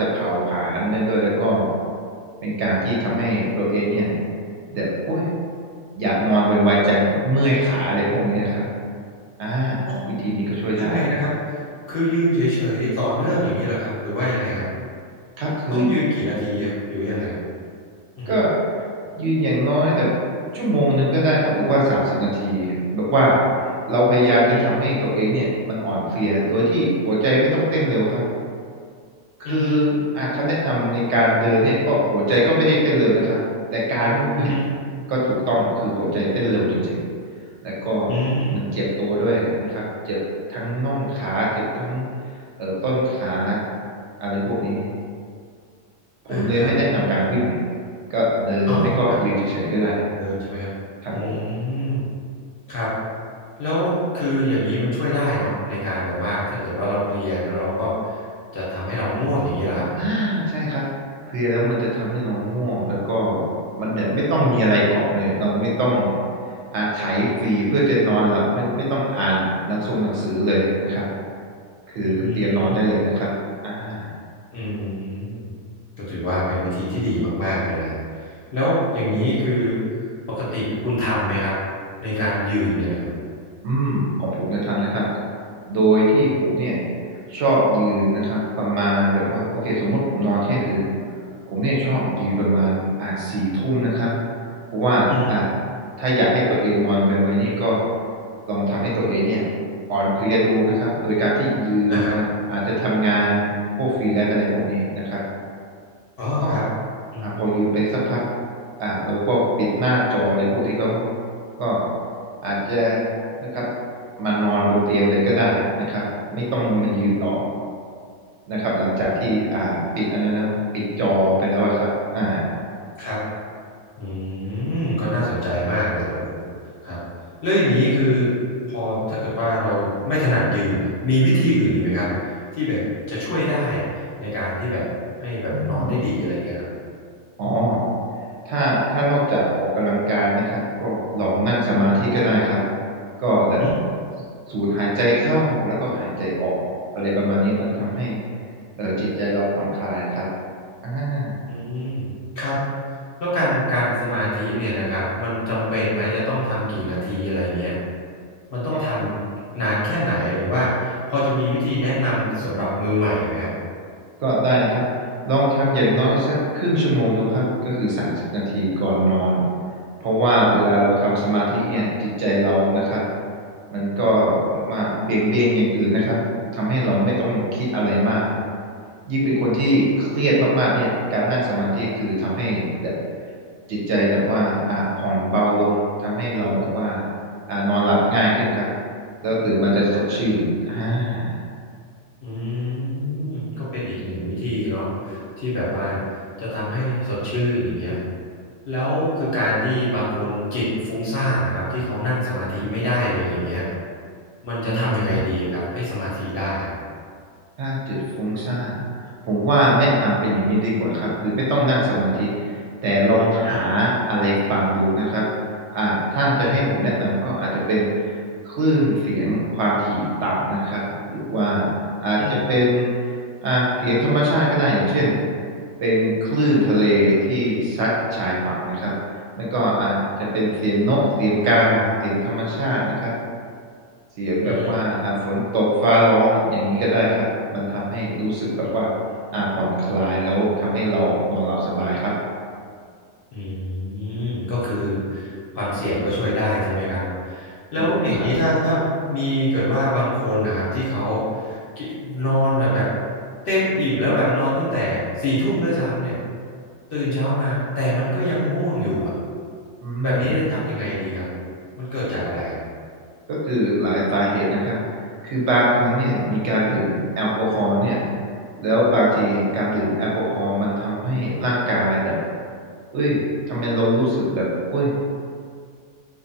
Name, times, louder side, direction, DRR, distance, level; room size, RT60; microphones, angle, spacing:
voice 1, 0.0-1.7 2.4-4.1 4.7-5.3 5.9-8.6 9.4-9.9 10.2-11.0 15.4-16.0 18.3-18.8 19.1-20.2 20.5-28.2 29.4-33.4 33.7-34.6 35.1-37.0 37.6-38.1 38.5-40.2 40.5-42.1 42.6-43.6 44.2-44.9 46.2-47.6 48.1-50.1 51.0-51.5 59.9-60.8 61.3-63.4 63.8-66.1 66.7-71.1 71.9-73.3 73.6-74.2 83.6-85.1 85.6-86.8 87.3-90.9 91.5-94.2 94.7-95.5 96.0-97.8 98.5-99.4 99.9-105.2 106.4-106.6 107.2-108.2 108.8-111.1 111.6-111.9 112.4-113.1 113.4-113.7 114.2-117.5 118.5-122.5 135.5-136.0 137.4-137.8 138.5-142.6 143.2-143.6 144.5-146.6 146.9-148.1 148.8-150.3 150.8-151.4 164.2-164.8 165.2-169.5 170.0-173.0 173.7-176.2 176.5-178.3 179.0-182.9 183.7-187.1 187.5-188.7 189.2-191.5 204.7-205.2 207.6-208.8 209.2-215.2 215.7-218.2 218.4-221.7 222.0-223.1 223.4-225.1 225.8-228.9 229.4-233.1 234.2-237.3 237.5-238.9 239.3-242.1 247.8-248.1 259.8-260.2 263.3-264.8 265.2-268.0 268.6-272.2 272.9-275.1, right 1 dB, 65° right, -5 dB, 0.8 m, -21 dB
voice 2, 10.8-14.6 15.7-17.4 18.2-18.3 24.5-24.7 29.4-29.8 34.4-34.6 38.1-38.6 46.3-46.7 48.7-49.2 50.2-50.7 51.1-52.0 52.7-52.9 53.6-58.2 58.5-59.8 72.0-72.8 74.5-75.5 76.0-77.9 78.2-81.5 82.0-83.1 95.1-95.2 101.9-102.1 106.2-106.6 107.1-107.4 123.0-123.2 124.0-126.5 126.8-127.0 127.4-128.3 128.7-132.1 132.5-132.8 133.1-134.9 135.2-136.7 143.6-143.8 151.5-152.1 152.4-152.6 152.9-157.7 158.5-159.2 159.5-163.5 189.9-190.0 192.2-196.0 196.4-198.0 198.7-203.6 204.4-206.7 213.5-213.6 216.4-216.6 222.2-222.4 234.4-234.7 238.6-238.7 243.3-248.8 249.1-252.9 253.4-256.2 256.9-259.1 260.0-261.2 261.8-262.6, equal, 55° left, -8 dB, 0.7 m, -24 dB
2.6 x 2.2 x 2.6 m, 2.1 s
omnidirectional pair, 1.4 m